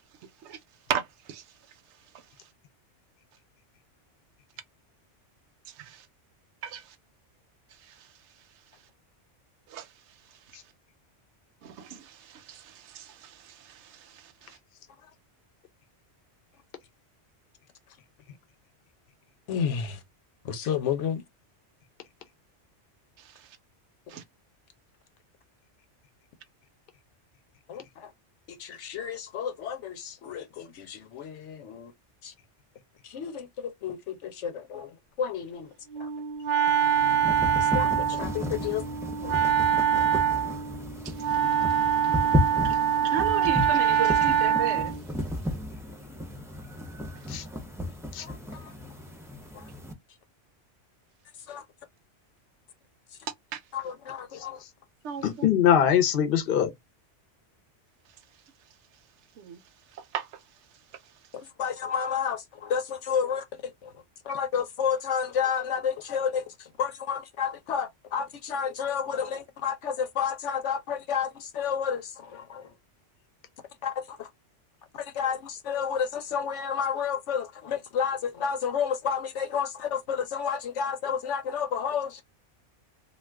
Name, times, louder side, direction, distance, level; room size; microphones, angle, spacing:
voice 1, 0.9-1.4 5.7-6.1 6.6-7.0 7.8-8.1 9.7-9.9 10.3-10.6 11.6-14.6 23.2-23.6 24.1-24.2 41.0-44.9 53.5-53.6 55.0-55.5 59.4-59.6 59.9-60.4, right 8 dB, 75° right, 0.8 m, -36 dB
voice 2, 19.5-20.0 20.4-21.2 27.7-28.1 28.5-31.9 32.2-32.3 33.0-35.7 36.0-36.1 37.4-38.8 39.2-39.3 48.2-48.7 49.5-49.7 51.5-51.6 53.7-54.6 61.3-72.7 73.8-74.3 74.9-82.2, left 7 dB, 80° left, 1.0 m, -31 dB
Wind instrument woodwind instrument, 35.9-45.0, right 9 dB, 55° right, 0.5 m, -25 dB
sound 1, 36.7-49.9, left 1 dB, 5° right, 0.4 m, -33 dB
voice 3, 55.2-56.7, left 9 dB, 55° left, 0.8 m, -22 dB
2.4 x 2.3 x 3.3 m
omnidirectional pair, 1.2 m